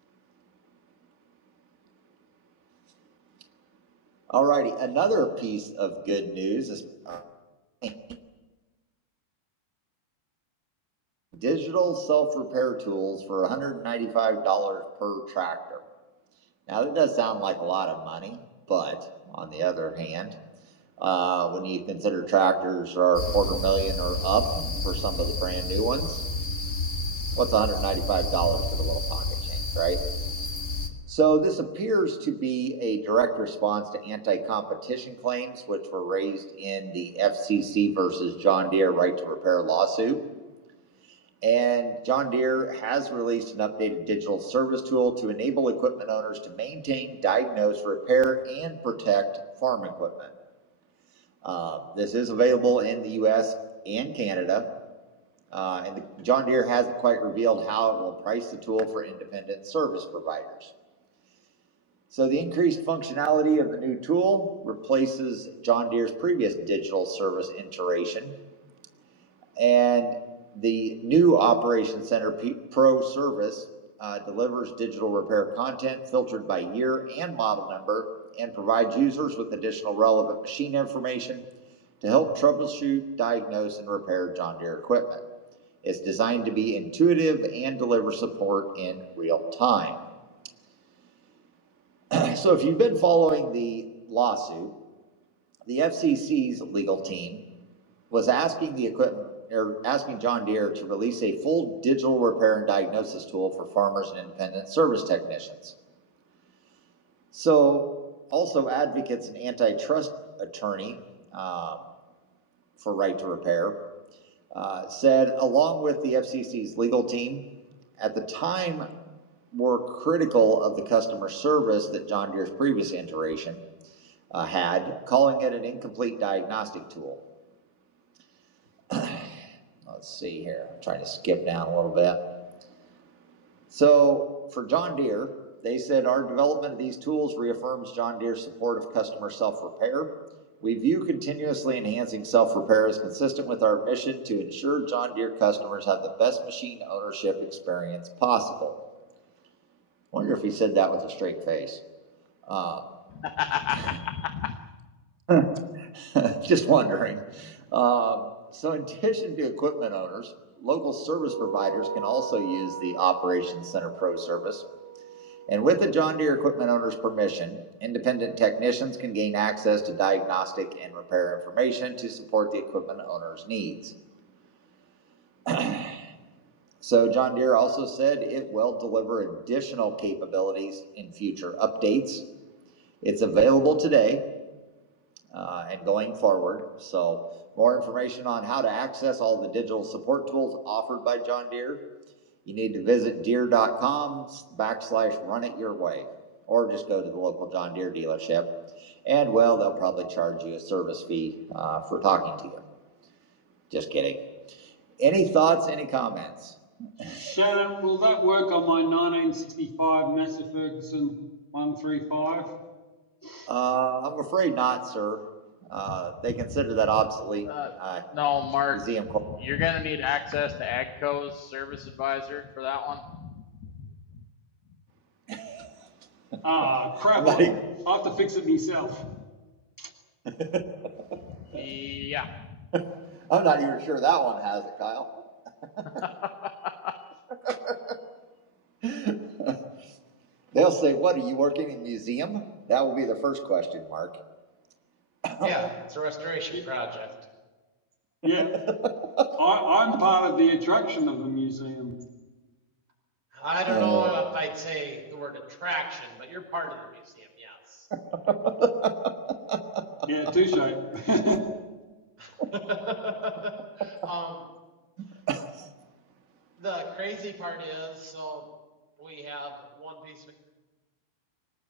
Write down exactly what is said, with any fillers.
Alrighty, another piece of good news is digital self-repair tools for one hundred ninety-five dollars per tractor. Now that does sound like a lot of money, but on the other hand, uh, when you consider tractors are a quarter million or up for some of the brand new ones, what's one hundred ninety-five dollars for the little pocket change, right? So this appears to be a direct response to anti-competition claims, which were raised in the F C C versus John Deere right to repair lawsuit. And John Deere has released an updated digital service tool to enable equipment owners to maintain, diagnose, repair, and protect farm equipment. Uh, this is available in the U S and Canada. Uh, and the, John Deere hasn't quite revealed how it will price the tool for independent service providers. So the increased functionality of the new tool replaces John Deere's previous digital service iteration. And the new Operations Center Pro service uh, delivers digital repair content filtered by year and model number and provides users with additional relevant machine information to help troubleshoot, diagnose, and repair John Deere equipment. It's designed to be intuitive and deliver support in real time. So if you've been following the lawsuit, the F C C's legal team was asking the equipment or asking John Deere to release a full digital repair and diagnosis tool for farmers and independent service technicians. So also advocates and antitrust attorney uh, for right to repair uh, said, along with the F C C's legal team, at the time were critical of the customer service that John Deere's previous iteration uh, had, calling it an incomplete diagnostic tool. Let's see here, I'm trying to skip down a little bit. So for John Deere, they said our development of these tools reaffirms John Deere's support of customer self-repair. We view continuously enhancing self-repair as consistent with our mission to ensure John Deere customers have the best machine ownership experience possible. Wonder if he said that with a straight face. Uh, just wondering. Um, so in addition to equipment owners, local service providers can also use the Operations Center Pro service. And with the John Deere equipment owner's permission, independent technicians can gain access to diagnostic and repair information to support the equipment owner's needs. So John Deere also said it will deliver additional capabilities in future updates. It's available today uh, and going forward. So more information on how to access all the digital support tools offered by John Deere, you need to visit deere.com backslash run it your way, or just go to the local John Deere dealership. And well, they'll probably charge you a service fee uh, for talking to you. Just kidding. Any thoughts, any comments? Shannon, will that work on my nineteen sixty-five Massey Ferguson one thirty-five? Uh, I'm afraid not, sir. Uh, they consider that obsolete. Uh, uh, no, Mark, museum. You're going to need access to AGCO's service advisor for that one. Ah, uh, crap. I'll have to fix it myself. Yeah. I'm not even sure that one has it, Kyle. They'll say, what, are you working in a museum? That will be the first question, Mark. Yeah, it's a restoration project. Yeah, I, I'm part of the attraction of the museum. I don't know if I'd say the word attraction, but you're part of the museum, yes. Yeah, touche. um, the crazy part is, so we have one piece of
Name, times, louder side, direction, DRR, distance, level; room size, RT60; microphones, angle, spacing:
voice 1, 4.3-7.2 7.8-7.9 11.4-15.8 16.7-18.4 18.7-19.0 19.3-20.3 21.0-26.2 27.4-30.0 31.1-40.2 41.4-49.2 49.6-50.3 51.4-53.5 53.8-54.6 55.5-60.7 62.1-68.3 69.6-70.2 70.5-73.6 74.0-78.0 78.3-81.4 82.0-85.2 85.8-89.9 92.1-94.7 95.7-97.4 98.1-105.7 107.3-107.8 108.3-110.1 110.4-110.9 111.3-111.8 112.8-113.7 114.5-117.4 118.0-118.9 119.5-123.6 124.3-127.2 128.9-129.6 129.9-132.1 133.7-134.2 134.5-135.3 135.6-139.5 139.8-140.0 140.6-147.3 147.7-148.7 150.1-151.8 152.4-152.8 155.3-155.5 155.7-160.3 160.6-164.6 165.5-173.9 175.5-176.1 176.8-182.2 183.0-184.2 185.3-187.2 187.6-191.8 192.5-196.0 196.5-198.4 198.8-202.6 203.7-204.1 205.0-206.5 206.8-207.4 213.5-215.2 215.7-217.5 217.8-218.0 218.9-219.0 225.3-225.7 227.1-227.6 230.4-230.6 231.5-231.7 232.7-232.8 233.3-235.0 237.4-238.0 238.8-239.5 240.5-242.4 242.7-244.1 245.2-245.5 248.8-248.9 249.2-249.3 253.7-254.1 258.3-259.1 259.5-259.8 265.3-265.7, right 5 dB, 75° right, 7 dB, 0.7 m, -25 dB
Underground world, 23.1-30.9, left 2 dB, 30° left, 1.6 m, -30 dB
voice 2, 153.1-154.6 215.8-216.0 216.3-216.6 217.5-217.7 218.1-219.0 219.4-223.4 223.8-224.2 231.3-232.5 236.2-236.3 236.6-237.1, left 10 dB, 80° left, 9 dB, 3.1 m, -30 dB
sound 1, 161.1-165.9, right 6 dB, 55° right, 2.7 m, -36 dB
voice 3, 207.0-211.1 211.5-212.5 213.2-213.5 226.4-227.4 227.9-229.0 229.8-229.9 246.5-246.6 248.2-248.5 249.4-251.9 260.1-261.4, right 1 dB, 5° left, 4 dB, 1.7 m, -24 dB
voice 4, 245.4-247.1 253.3-257.9 262.2-263.5 263.8-264.4 266.6-268.5 269.0-270.3, right 2 dB, 40° right, 3 dB, 6.0 m, -33 dB
24.5 x 20.0 x 9.0 m, 1.2 s
omnidirectional pair, 4.3 m